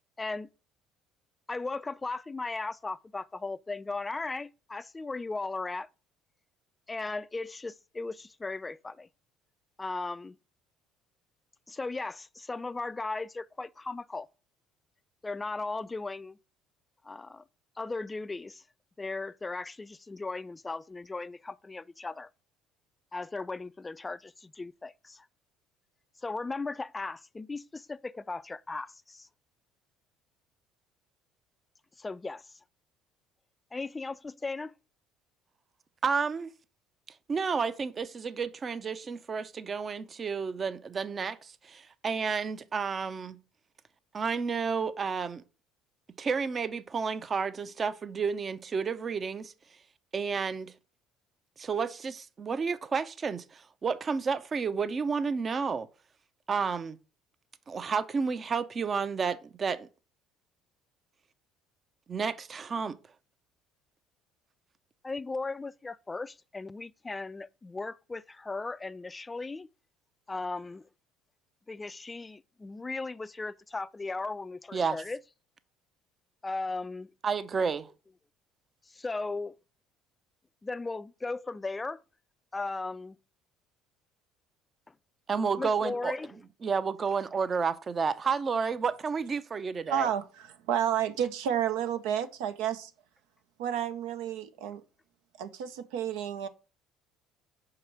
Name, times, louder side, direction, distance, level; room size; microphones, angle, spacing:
voice 1, 0.2-0.5 1.5-5.9 6.9-9.1 9.8-10.4 11.7-14.3 15.2-16.4 17.0-17.4 17.8-18.6 19.0-22.3 23.1-25.3 26.2-29.3 32.0-32.4 33.7-34.7 65.0-69.7 70.3-70.9 71.7-75.2 76.4-77.1 78.9-79.6 80.6-82.0 82.5-83.2 84.9-85.0 85.6-86.3, left 3 dB, 20° left, 0.4 m, -37 dB
voice 2, 36.0-36.5 37.3-43.4 44.1-45.4 46.2-49.5 50.1-50.7 51.6-55.9 56.5-57.0 57.7-59.9 62.1-63.0 74.7-75.0 77.2-77.9 85.3-86.1 86.6-90.1, right 5 dB, 35° right, 0.6 m, -31 dB
voice 3, 89.9-92.9 93.6-94.8 95.4-96.5, right 9 dB, 75° right, 0.7 m, -31 dB
5.4 x 4.9 x 5.9 m
hypercardioid pair, 70°, 0 cm